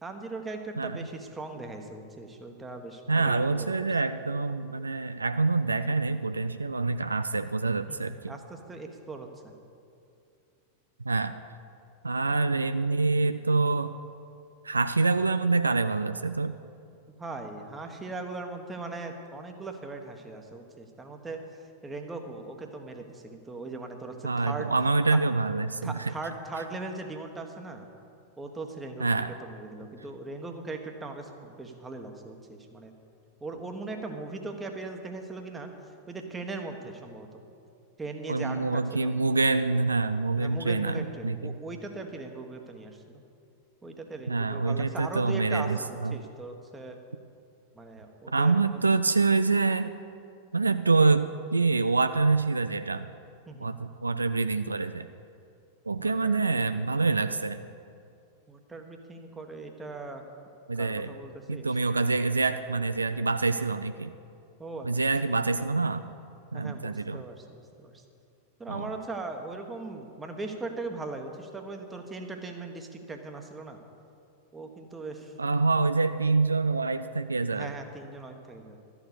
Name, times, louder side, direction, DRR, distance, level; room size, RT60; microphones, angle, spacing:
voice 1, 0.0-3.7 7.9-9.5 17.2-21.4 21.8-24.7 25.1-25.2 25.8-27.9 28.4-29.1 29.4-32.9 33.4-35.7 36.1-37.4 38.0-39.1 40.4-43.2 43.8-47.0 47.7-48.8 53.5-53.7 55.9-56.6 58.5-60.2 60.7-61.8 64.6-64.9 66.5-68.0 68.6-73.8 74.5-75.3 77.5-78.8, right 3 dB, 15° right, 4 dB, 1.3 m, -39 dB
voice 2, 0.8-1.1 3.1-8.3 11.0-11.3 12.0-14.0 14.6-16.5 24.2-26.1 29.0-29.3 38.3-41.5 44.3-46.2 48.3-49.9 50.5-53.1 53.6-55.1 55.9-57.7 60.7-61.1 61.5-64.1 64.8-66.1 66.5-67.2 68.7-68.9 75.4-77.7, right 3 dB, 80° right, 11 dB, 0.3 m, -26 dB
13.0 x 7.1 x 8.4 m, 2.5 s
figure-of-eight pair, 90°, 0 cm